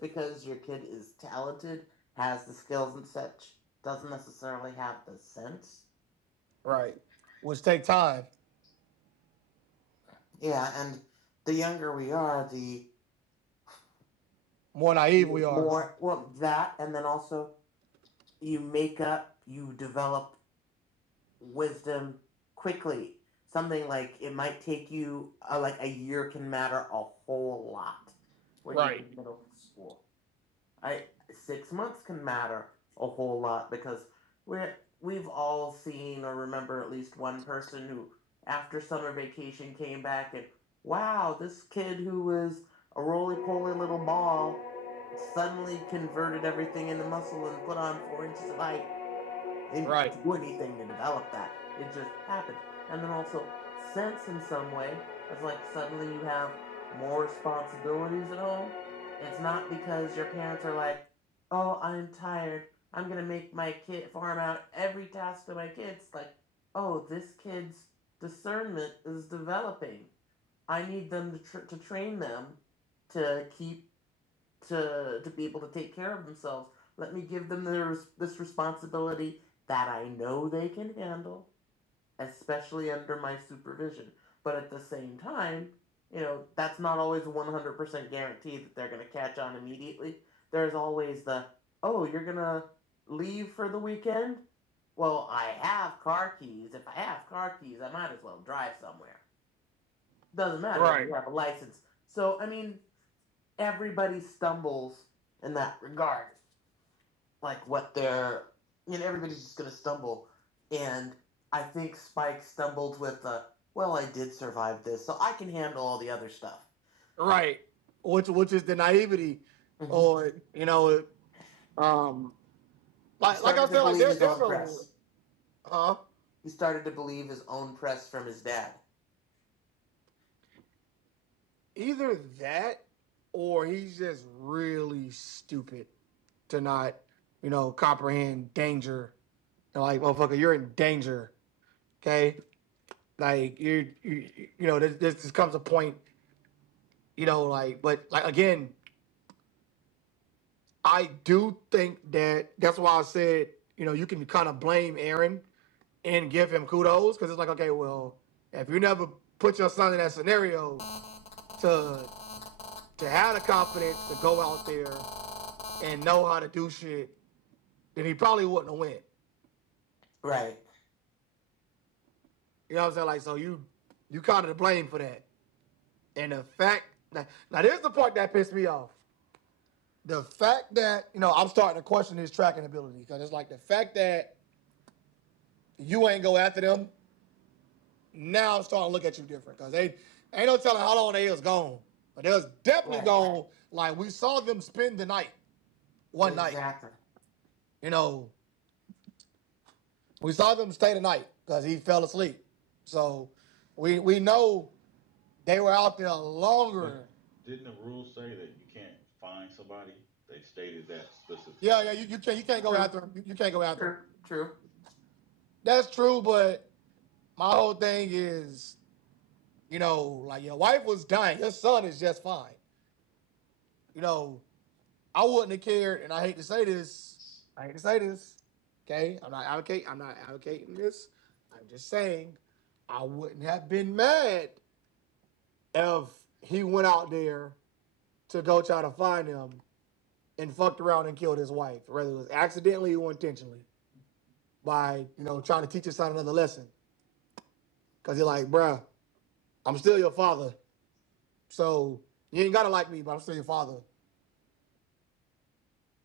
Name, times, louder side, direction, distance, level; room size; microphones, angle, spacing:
voice 1, 0.0-1.8 2.2-3.5 3.8-5.8 7.3-7.4 10.1-11.0 11.5-12.8 13.7-13.8 15.2-17.5 18.4-20.2 21.4-22.2 22.6-23.1 23.5-28.0 28.6-29.9 30.8-31.0 31.3-32.7 33.0-34.0 34.5-34.7 35.0-38.1 38.5-40.5 40.8-44.6 45.2-48.8 49.7-49.9 50.2-52.6 52.9-53.5 53.8-55.0 55.3-56.5 56.9-58.7 59.2-61.0 61.5-62.6 62.9-66.3 66.7-67.8 68.2-70.1 70.7-72.5 73.1-73.8 74.6-76.6 77.0-79.3 79.7-81.4 82.2-84.1 84.4-85.7 86.1-90.1 90.5-91.4 91.8-92.6 93.1-94.4 95.0-99.1 100.3-101.7 102.1-102.8 103.6-105.0 105.4-106.3 107.4-108.4 108.9-110.2 110.7-111.1 111.5-113.4 113.7-116.6 119.8-120.1 121.4-121.6 123.4-124.8 126.4-128.7 170.2-170.5 192.9-193.1 196.2-196.7 210.5-210.7 212.7-212.9 213.8-214.0 214.2-214.5 227.2-227.4, left 3 dB, 20° left, 1.3 m, -34 dB
voice 2, 7.4-8.2 14.7-15.7 28.7-29.0 49.8-50.1 100.8-101.1 117.2-117.6 118.0-119.4 119.9-121.0 121.8-122.3 123.2-124.8 125.6-126.0 131.8-132.8 133.3-135.8 136.5-136.9 137.4-139.1 139.7-141.3 142.0-142.3 143.2-145.9 147.2-148.7 150.8-153.5 153.8-155.4 156.0-158.1 158.5-159.1 159.4-160.8 161.6-162.1 163.0-165.0 165.8-167.1 168.0-169.0 172.7-173.6 174.1-175.2 176.2-176.8 177.1-178.9 180.1-184.2 185.8-186.9 188.1-189.9 190.3-191.8 192.2-193.4 193.7-195.3 196.1-196.6 197.8-198.3 200.2-202.3 202.9-203.3 203.8-204.7 205.5-207.0 211.6-212.9 213.3-213.9 215.6-216.6 217.4-218.7 219.7-222.5 224.0-224.4 225.1-227.1 227.6-228.2 228.9-231.1 231.5-232.3 232.9-234.5 235.7-236.1 236.4-237.5 238.3-239.6 240.4-243.6 244.7-246.6 248.0-248.8 249.7-250.5 251.5-252.0 252.3-253.8, right 17 dB, 80° right, 0.4 m, -27 dB
sound 1, 43.3-60.9, left 5 dB, 90° left, 2.4 m, -41 dB
Telephone, 160.8-166.2, left 2 dB, 40° left, 1.9 m, -40 dB
voice 3, 207.4-208.9 209.2-210.0 210.3-211.7, right 2 dB, 15° right, 2.5 m, -46 dB
10.0 x 6.1 x 3.9 m
cardioid pair, 110°, 17 cm